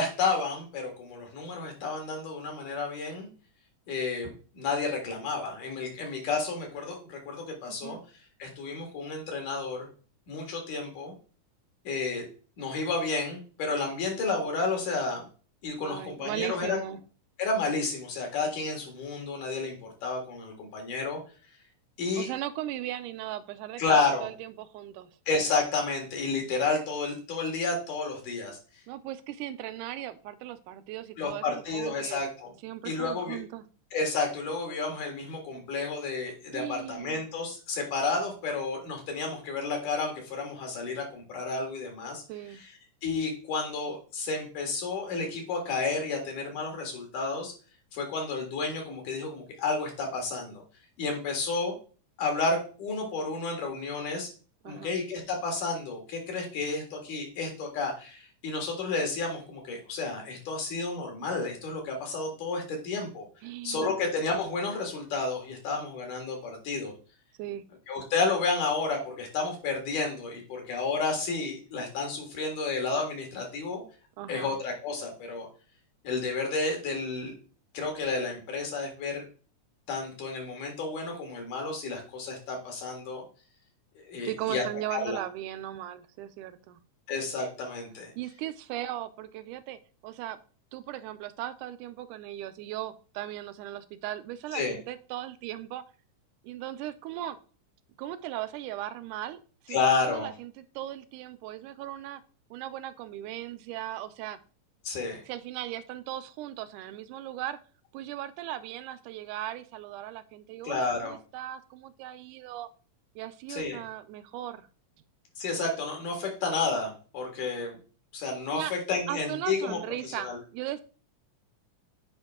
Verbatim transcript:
estaban, pero como los números estaban dando de una manera bien, eh, nadie reclamaba. En mi, en mi caso, me acuerdo, recuerdo que pasó, estuvimos con un entrenador mucho tiempo, eh, nos iba bien, pero el ambiente laboral, o sea, y con los Ay, compañeros era, malísimo. era malísimo, o sea, cada quien en su mundo, nadie le importaba con el compañero. O sea, Y no convivían ni nada, a pesar de que estaban todo el claro, tiempo juntos. exactamente, y literal todo el, todo el día, todos los días. No, pues que sí, entrenar y aparte los partidos y Los todo eso, supongo partidos, que exacto. siempre Y están luego, vi- juntos. exacto, y luego vivíamos en el mismo complejo de, de apartamentos, separados, pero nos teníamos que ver la cara aunque fuéramos a salir a comprar algo y demás. Sí. Y cuando se empezó el equipo a caer y a tener malos resultados, fue cuando el dueño como que dijo como que algo está pasando. Y empezó a hablar uno por uno en reuniones, como que, Ajá. "Hey, ¿qué está pasando? ¿Qué crees que esto aquí, esto acá?" Y nosotros le decíamos como que, o sea, esto ha sido normal, esto es lo que ha pasado todo este tiempo. Solo que teníamos buenos resultados y estábamos ganando partidos. Sí. Que ustedes lo vean ahora porque estamos perdiendo y porque ahora sí la están sufriendo del lado administrativo es Ajá. otra cosa, pero el deber de, del, creo que la de la empresa es ver tanto en el momento bueno como el malo si las cosas están pasando Sí, eh, como y están llevándola atacarla. bien o mal, sí es cierto. Exactamente. Y es que es feo, porque fíjate, o sea, tú, por ejemplo, estabas todo el tiempo con ellos y yo también, o sea, en el hospital, ves a la Sí, gente todo el tiempo y entonces, ¿cómo, cómo te la vas a llevar mal si estás viendo a la claro, gente todo el tiempo? Es mejor una, una buena convivencia, o sea, sí, si al final ya están todos juntos en el mismo lugar, pues llevártela bien hasta llegar y saludar a la gente y, hola, ¿cómo claro, estás? ¿Cómo te ha ido? Y así, o sí. sea, mejor. Sí, exacto, no, no afecta nada, porque, o sea, no Mira, afecta en, hasta en una ti como sonrisa. profesional. Yo des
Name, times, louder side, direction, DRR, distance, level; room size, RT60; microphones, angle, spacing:
voice 1, 0.0-3.3 3.9-8.0 8.4-9.9 10.3-11.1 11.8-12.2 12.6-15.3 15.6-16.8 17.4-21.2 22.0-22.3 23.8-24.3 25.3-28.8 31.2-32.5 32.8-33.4 33.9-42.2 42.6-42.7 43.0-47.6 47.9-50.6 51.0-51.7 52.2-54.3 54.7-63.3 63.6-66.9 67.9-73.8 74.3-75.5 76.0-77.3 77.7-79.3 79.9-83.2 84.0-84.6 84.9-85.2 87.1-88.1 94.5-94.8 99.7-100.3 104.8-105.2 110.6-111.1 113.5-113.8 115.4-117.8 118.1-119.8 120.0-120.4, left 3 dB, 85° left, 2 dB, 3.5 m, -31 dB
voice 2, 7.7-8.0 15.8-17.0 22.2-25.1 28.9-32.3 32.6-33.7 36.5-37.3 42.3-42.6 54.6-55.0 63.4-64.1 67.4-67.7 74.2-74.5 84.2-86.8 88.2-90.4 90.7-95.8 96.4-97.4 98.0-99.4 99.6-99.8 100.1-102.2 102.5-104.4 105.3-107.6 107.9-112.7 113.2-114.7 118.5-118.7 119.1-120.8, right 13 dB, 90° right, 11 dB, 2.1 m, -38 dB
8.1 x 5.3 x 3.6 m, 0.38 s
omnidirectional pair, 3.5 m